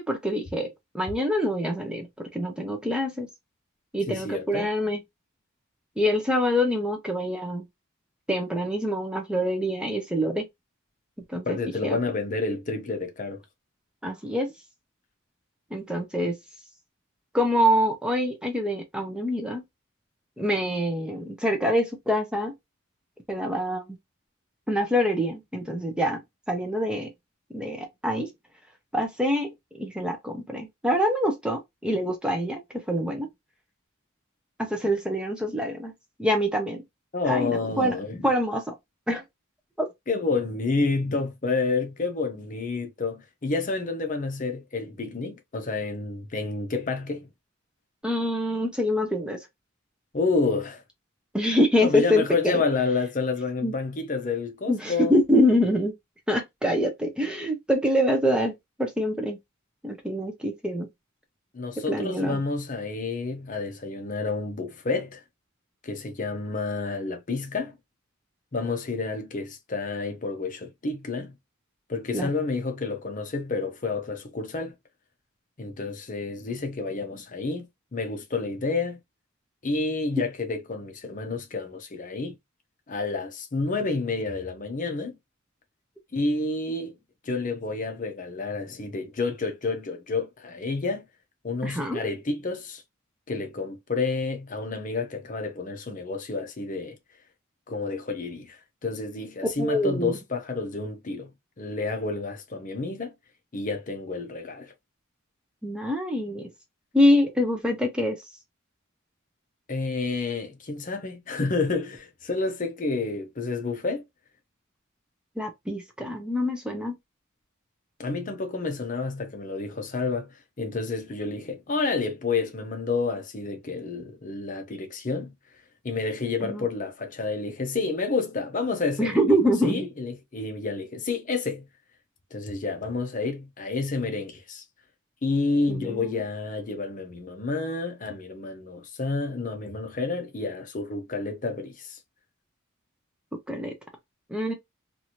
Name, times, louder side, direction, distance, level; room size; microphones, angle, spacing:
voice 1, 0.0-3.3 3.9-5.0 6.0-7.6 8.3-10.5 11.3-11.6 11.8-12.0 14.0-14.5 15.7-16.4 17.3-19.6 20.4-22.5 23.3-23.8 24.7-26.2 26.5-27.1 27.5-28.3 28.9-29.5 29.8-33.3 34.6-35.9 36.2-36.8 37.3-38.0 38.2-38.7 39.1-39.2 39.8-39.9 48.0-49.5 51.3-52.6 53.6-53.7 54.7-55.9 56.3-58.5 58.8-59.4 59.8-60.9 61.9-62.4 72.1-72.3 80.2-80.3 91.6-92.0 99.6-100.1 105.6-106.5 106.9-108.2 115.4-117.0 126.4-126.6 129.0-129.8 135.7-136.1 143.5-143.8 144.3-144.5, equal, 5° right, 0.5 m, -25 dB
voice 2, 4.1-4.7 11.5-13.4 37.1-38.3 40.1-47.3 50.1-50.8 51.8-55.1 61.5-65.2 65.8-67.8 68.5-71.3 71.9-74.7 75.6-77.7 77.9-79.0 79.6-82.3 82.9-85.2 86.1-86.9 87.2-91.1 91.4-92.8 93.3-97.0 97.7-101.3 101.6-103.1 103.5-104.7 109.7-114.0 118.0-125.3 125.8-129.2 129.6-131.7 132.3-134.6 135.2-142.0, left 3 dB, 40° left, 0.6 m, -29 dB
2.9 x 2.5 x 2.8 m
head